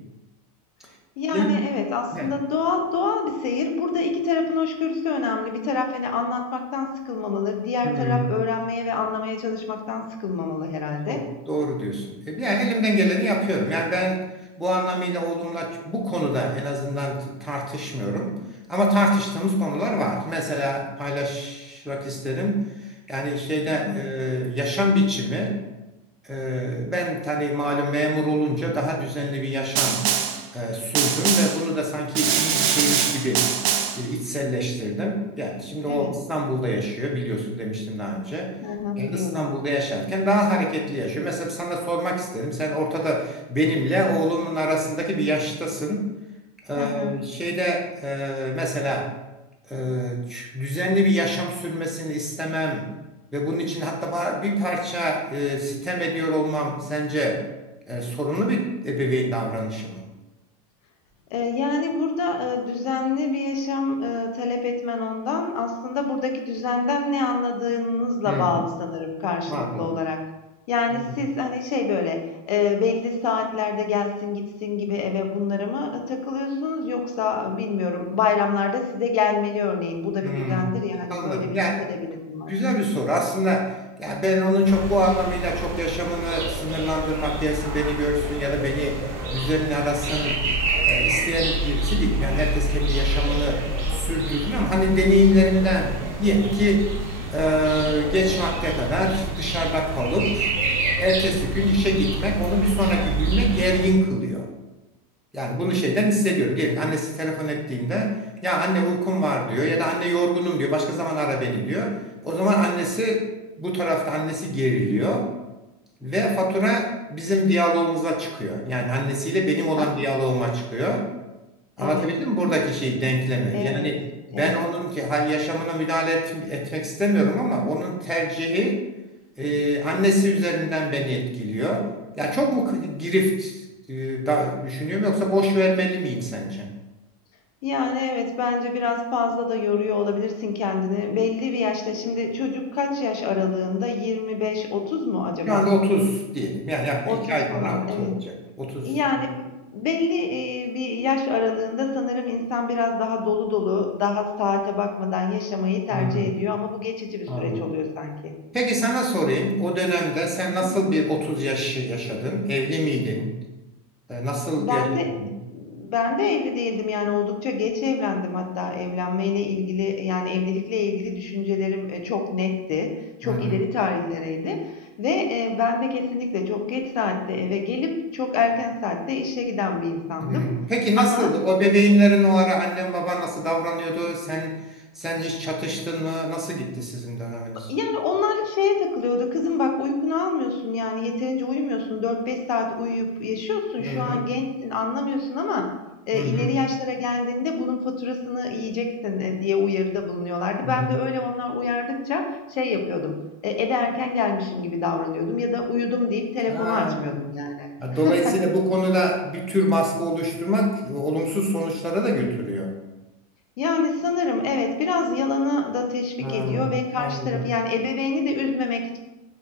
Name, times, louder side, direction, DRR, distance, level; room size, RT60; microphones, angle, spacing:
voice 1, 1.2-11.2 23.7-24.0 35.9-36.1 38.6-39.5 46.8-47.1 61.3-70.2 70.7-72.2 72.5-82.5 119.8-119.9 121.8-122.1 123.5-123.9 124.3-124.6 137.6-145.6 147.1-148.2 148.8-149.5 149.7-158.3 160.6-160.9 164.6-165.1 165.5-172.9 173.2-180.5 181.0-181.3 187.7-195.7 196.1-203.1 203.4-207.7 208.0-208.4 213.6-219.0, left 5 dB, 80° left, 5 dB, 0.8 m, -25 dB
voice 2, 7.8-8.3 11.1-14.2 14.6-18.3 18.7-22.6 23.1-25.5 26.3-30.0 30.5-33.5 34.0-38.5 39.0-46.0 46.7-49.1 49.7-52.9 53.3-57.4 57.9-60.0 68.3-68.5 69.5-69.9 70.9-71.0 80.2-80.7 81.1-81.8 82.5-90.4 90.8-96.8 97.3-100.5 101.0-104.5 105.3-108.2 108.4-112.0 112.2-113.2 113.6-115.3 116.0-121.1 121.8-124.0 124.3-128.8 129.4-131.9 132.2-136.7 145.5-148.9 155.9-156.3 157.3-157.6 158.5-163.4 164.1-164.9 165.2-165.3 173.2-173.6 180.2-184.6 185.0-187.7 193.8-194.2 196.1-196.5 200.6-200.9 206.5-207.2 207.8-212.7 216.2-217.4, equal, ahead, -3 dB, 0.7 m, -24 dB
Snare drum, 29.8-30.5 31.0-31.7 32.2-34.1, right 8 dB, 65° right, 0.5 m, -23 dB
Park ambience, 84.7-103.9, right 2 dB, 45° right, 1.0 m, -27 dB
6.5 x 2.6 x 2.5 m, 1.0 s
supercardioid pair, 145°, 20 cm